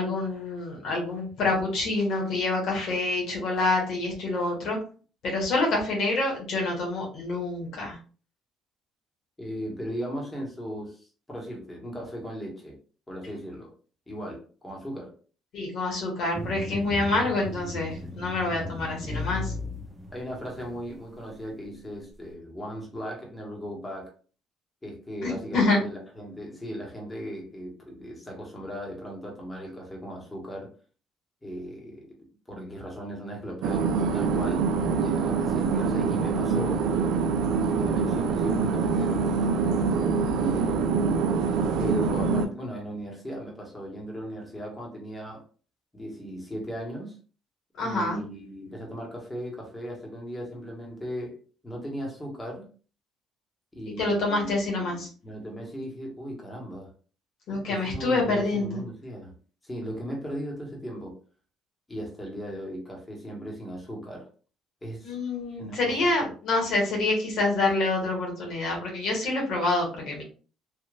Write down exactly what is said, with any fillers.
algún, algún frappuccino que lleva café y chocolate y esto y lo otro, pero solo café negro yo no tomo nunca. Eh, pero digamos en sus, por decirte, un café con leche, por así decirlo. Igual, con azúcar. Y con azúcar, pero es que es muy amargo, entonces no me lo voy a tomar así nomás. Hay una frase muy, muy conocida que dice, este, once black, never go back. Que es que básicamente la gente, sí, la gente que, que, que está acostumbrada de pronto a tomar el café con azúcar, eh, por X razones, una vez que lo prueban tal cual, ya lo que sea, que, o sea, y me pasó, porque también siempre he sido muy cafetero. Eh, pero aparte, bueno, en la universidad me pasó, yendo a la universidad cuando tenía diecisiete años Ajá. y empecé a tomar café, café, hasta que un día simplemente no tenía azúcar Y te lo tomaste y así nomás. me lo tomé así y dije, uy, caramba, Lo que me esto no estuve debería ser, no perdiendo. lo hacía. Sí, lo que me he perdido todo ese tiempo. Y hasta el día de hoy, café siempre sin azúcar. Es Mm, una cosa. sería, no sé, sería quizás darle otra oportunidad, porque yo sí lo he probado, porque mi,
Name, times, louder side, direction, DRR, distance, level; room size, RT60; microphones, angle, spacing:
voice 1, 0.0-4.8 5.2-8.0 15.5-19.5 25.2-25.8 47.8-48.2 54.0-55.1 57.5-58.8 65.0-70.2, left 2 dB, 70° left, -1 dB, 1.4 m, -27 dB
voice 2, 9.4-12.7 13.1-13.7 14.1-15.1 20.1-24.1 24.8-30.7 31.4-32.2 32.5-34.7 35.0-36.8 37.7-39.3 40.2-40.8 41.8-45.4 45.9-47.1 47.8-52.7 53.7-56.9 57.6-59.3 59.6-61.2 61.9-64.3 64.8-65.2 65.6-66.3, equal, 15° left, -1 dB, 1.4 m, -37 dB
sound 1, 16.3-20.9, left 2 dB, 10° right, 0.7 m, -36 dB
sound 2, 33.6-42.5, right 5 dB, 80° right, 0.5 m, -25 dB
3.4 x 2.7 x 2.5 m, 0.38 s
supercardioid pair, 75°, 0 cm